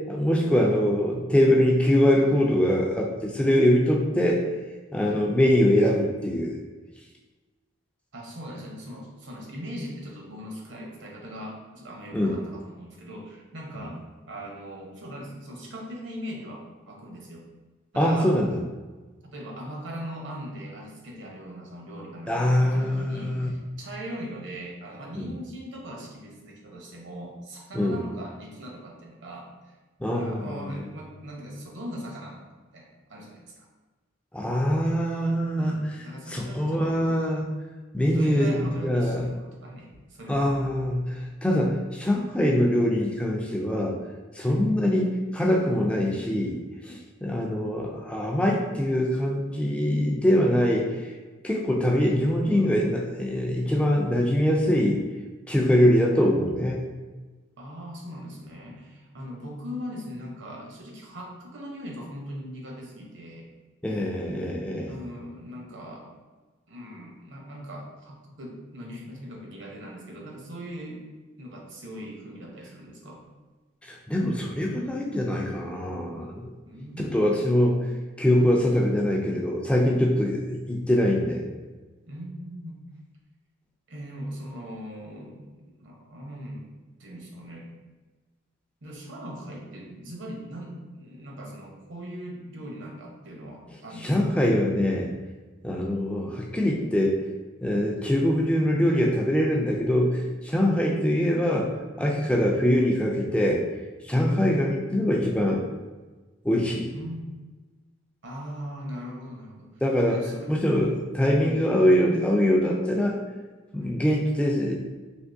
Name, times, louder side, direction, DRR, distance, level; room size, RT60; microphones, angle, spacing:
voice 1, 0.1-4.4 4.9-6.5 12.1-12.3 18.0-18.5 22.3-23.5 25.2-25.3 27.7-28.0 30.0-30.6 34.3-35.9 36.3-37.5 37.9-39.3 40.3-44.0 44.3-46.6 46.9-51.1 51.4-55.0 55.5-56.9 63.8-64.9 73.8-76.5 77.0-77.9 78.2-81.5 94.0-95.1 95.6-97.2 97.6-101.7 102.0-103.6 104.0-105.7 106.4-106.9 109.8-110.2 110.5-113.2 113.7-114.8, equal, 5° left, -1 dB, 0.3 m, -23 dB
voice 2, 8.1-14.0 14.3-17.5 17.9-18.4 19.2-29.5 30.1-32.5 32.7-33.7 35.6-37.2 38.1-40.5 44.4-44.6 57.6-63.5 64.9-66.1 66.7-71.0 71.4-73.2 76.7-77.3 82.1-82.8 83.9-86.7 87.0-87.7 88.8-94.3 106.9-107.3 108.2-109.8 110.1-110.6 113.7-113.9, equal, 65° right, -1 dB, 0.7 m, -40 dB
3.5 x 2.8 x 2.6 m, 1.3 s
head